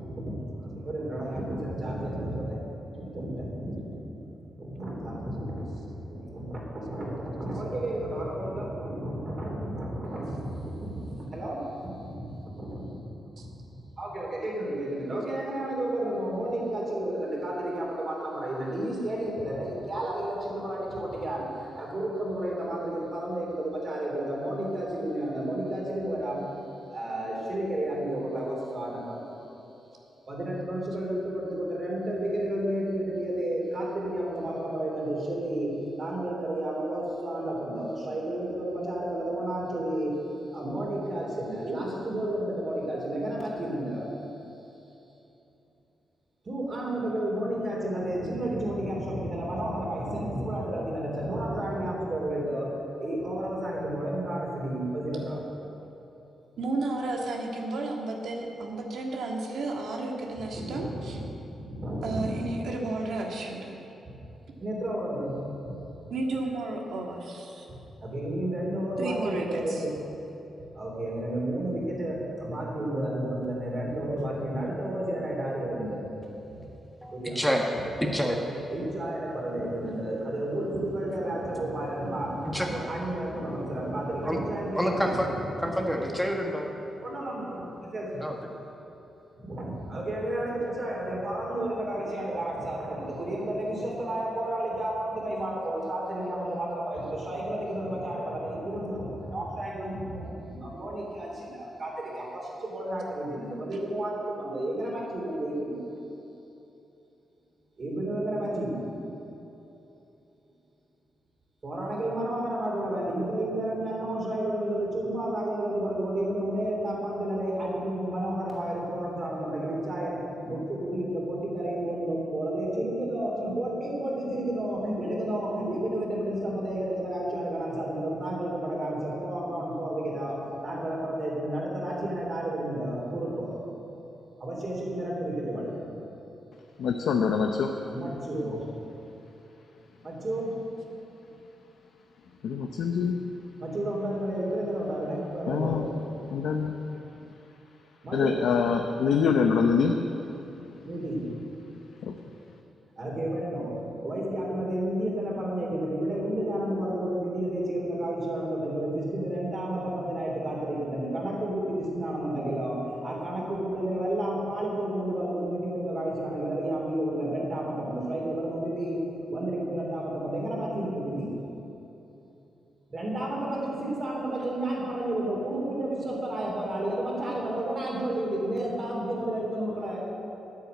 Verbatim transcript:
Kemudian orang yang bisa jatuh sebetulnya tunda. Oke, kalau aku udah. Halo. Oke, oke, gitu, gitu. Oke, karena aku morning kacau dan dekat dari kamu teman apa itu di sini dan क्या लगे लक्ष्य हमारे छोटे क्या aku temui teman teman malam yang kita mencari pada morning kacau dan morning kacau pada sini kali aku berlaku sekarang. Padahal konsep itu betul-betul rendah pikiran ini dia deh katin yang teman-teman itu di sini tanggal kerja apa selama pada saya itu mencari pada teman curi morning kacau last itu pada morning kacau karena macam itu tu anu pada morning kacau ada cuma di cuma tiga shop kita mana orang apa isen sekolah ada kita ada orang orang yang sudah berada ini orang saya itu orang card sedih betul മൂന്ന് over അവസാനിക്കുമ്പോൾ അമ്പത്തി അമ്പത്തിരണ്ട് റൺസിൽ ആറ് wicket നഷ്ടം. ഇനി ഒരു bowler ആവശ്യമുണ്ട്. ഇനി to more overs. Three more wickets. Okay, അങ്ങനെ മൂന്ന് വിക്കറ്റ് ബാക്കിയുണ്ട്. അതുകൊണ്ട് തന്നെ രണ്ട് ഓവർ ബാക്കിയുണ്ട്. അടുത്ത ഓവർ ചെയ്യാനായിട്ട് ആര് വരുന്നുണ്ട്? ഇച്ചായ ഇച്ചായ ഇച്ചായനെ പറയുന്നത് അത് ഫുട്ബോളിന്റെ രാജകുമാരൻ ഒന്ന് കൺഫേം കൺഫേം ചെയ്യട്ടെ ചെയ്യുന്നുണ്ടോ? ഓക്കെ, അങ്ങനെയാണെങ്കിൽ പറന്നു വരുന്ന കാഴ്ചയാണ് കാണാൻ സാധിക്കുന്നത്. കുര്യൻ തന്നെ വിശ്വസ്തനായ പോരാളിക്ക് ആ പന്ത് കൈമാറുമ്പോൾ കാത്തിരിക്കാമെന്ന് മാത്രം പറയുന്നത്. സ്ട്രൈക്ക് അടിക്കുന്നത് മറ്റാരുമല്ല, നോട്ട് സ്ട്രൈക്ക് കാച്ചില്ല, കാത്തിരിക്കാം. ഫസ്റ്റ് ബോളിനാണ് വരുന്നത്. എങ്ങനെ മാറ്റി ഇവിടെ എങ്ങനെ മാറ്റി പോരാണെങ്കിൽ മനോഹരമായിട്ടുള്ള ബാറ്റിംഗ് ചുമ്മാതാകുന്നത് പറഞ്ഞുകൊണ്ട് ഇവർ നേരിട്ട പന്തിനെ അടിക്കുമ്പോൾ മനോഹരമായ ഒരു ഫോറത്താണെന്നുണ്ടെങ്കിൽ ചായ പൊട്ടിക്കുടിയിട്ട് പൊട്ടിക്കരയുന്നു. വളരെ ചിരിക്കുന്നു, പൊട്ടി പൊട്ടിച്ചിരിക്കുന്നു, എടുക്കുന്നു. ഇവന് വലിയ പരിശ്രമത്തെ എടുക്കുന്ന കാഴ്ചയാണ് കാണാൻ സാധിക്കുന്നത്. താങ്കളുടെ പല കാഴ്ച ഓർമ്മിക്കുന്ന താങ്കളെ പ്രത്യേകിച്ച് അടുത്ത മാച്ചിനായിട്ട് ആര് വരുന്നത്? പുറത്തു അവശേഷിക്കുന്ന രണ്ട് വിക്കറ്റുകൾ മച്ചു മച്ചു മച്ചു ഒരു മച്ചുണ്ട് മച്ചൂടെ ഉണ്ടായിരുന്നത് എത്ര ഉണ്ടായിരുന്നത് നിധിയുടെ ഉണ്ടോ? നിധി അതൊക്കെ എവിടെയാണോ വൈസ് ക്യാപ്റ്റൻ ഇന്ത്യയെ തന്നെ പറഞ്ഞേക്കുന്നത്. ഇവിടെ ഉണ്ട് ഞാനെന്ന് പറഞ്ഞുകൊണ്ട് നിധിയെ ചേർന്ന കാഴ്ചയാണെന്നുണ്ടെങ്കിൽ ലിസ്റ്റിന്റെ രണ്ടാമത്തെ പന്തിനായിട്ട് കാത്തിരിക്കുന്നുണ്ട്. കണക്ക് കൂട്ടി ലിസ്റ്റിനാണെന്നുണ്ടെങ്കിലോ ആ കണക്ക് കൂട്ടലുകളെല്ലാം പാളിപ്പോകുമെന്ന് പറഞ്ഞുകൊണ്ട് നിധി വരുന്ന കാഴ്ചയാണെങ്കിൽ അറിയാം. ഈ ഓവറിലെ രണ്ടാമത്തെ പന്ത് സ്ട്രൈക്ക് വരുന്ന നിധി വന്നിരിക്കുന്ന രണ്ടാമത്തെ പന്ത് എങ്ങനെ മാറ്റിയിരിക്കും? നിധി രണ്ടാമത്തെ പന്തിൽ സിക്സ് ആണെന്നുണ്ടെങ്കിൽ ഞാൻ പറഞ്ഞിരുന്നു കുറുപ്പിന്റെ വിശ്വസ്തനായ പോരാളി അത് മറ്റാരും നേരത്തെ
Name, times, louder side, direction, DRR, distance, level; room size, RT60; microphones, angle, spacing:
voice 1, 0.0-2.6 2.9-4.0 4.6-5.7 6.1-11.6 12.1-12.2 12.6-13.0 14.0-21.4 21.8-26.4 26.9-29.4 30.3-40.1 40.5-44.1 46.5-52.7 53.0-55.4 60.5-61.1 61.6-62.3 64.6-65.7 68.0-69.9 70.8-76.0 77.1-77.4 78.7-85.9 87.0-87.6 87.9-88.3 89.4-102.4 102.7-105.8 107.8-108.9 111.6-130.4 130.6-133.6 134.4-135.8 137.9-138.6 140.0-140.6 143.6-145.8 148.0-148.4 150.9-151.2 153.0-153.7 154.0-169.0 169.3-171.4 172.9-180.0, right 1 dB, 35° right, -3 dB, 3.5 m, -31 dB
voice 2, 56.6-61.2 62.0-63.8 66.1-67.7 69.0-69.9, right 2 dB, 70° right, 1 dB, 1.8 m, -32 dB
voice 3, 77.0-77.6 78.0-78.4 82.5-82.7 84.2-84.4 84.7-85.3 85.6-86.7 88.2-88.3, equal, ahead, 1 dB, 1.3 m, -27 dB
voice 4, 136.8-137.7 142.4-143.2 145.5-145.8 146.3-146.8 148.1-150.0 152.0-152.1, left 6 dB, 85° left, 3 dB, 0.7 m, -25 dB
10.0 x 9.6 x 8.3 m, 2.9 s
wide cardioid pair, 140°, 0 cm